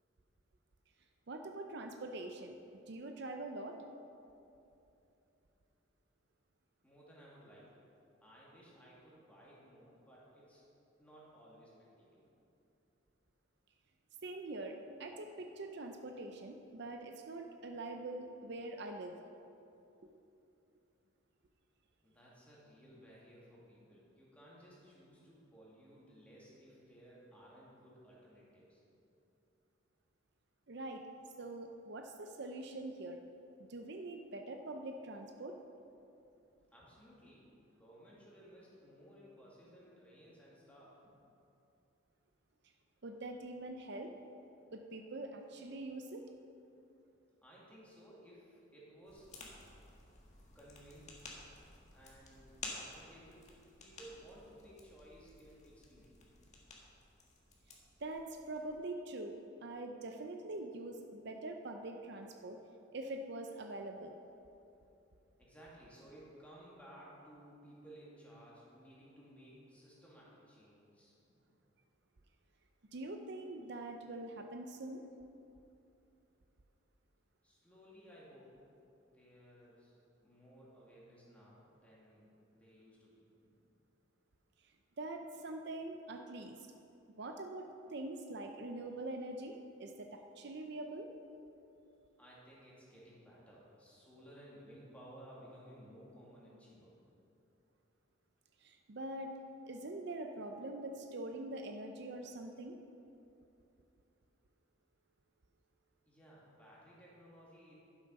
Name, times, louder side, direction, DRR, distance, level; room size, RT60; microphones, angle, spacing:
voice 1, 1.3-2.6 2.9-3.8 14.2-19.2 20.0-20.2 30.7-31.0 31.4-33.2 33.7-35.6 43.0-44.1 44.7-46.2 49.6-49.7 58.0-62.6 62.9-64.2 72.9-75.1 85.0-86.7 87.2-91.1 98.6-99.3 99.7-102.8, right 2 dB, 55° right, 4 dB, 0.6 m, -44 dB
voice 2, 6.8-7.8 8.2-10.6 11.0-12.2 22.0-28.9 36.7-41.1 47.4-49.3 50.5-51.6 51.9-53.5 53.8-56.3 65.4-71.3 77.4-78.6 79.0-83.5 92.2-96.9 106.1-107.7, equal, 5° left, -6 dB, 2.4 m, -58 dB
sound 1, 49.1-58.8, left 3 dB, 35° left, 1.6 m, -53 dB
12.0 x 7.2 x 5.3 m, 2.8 s
head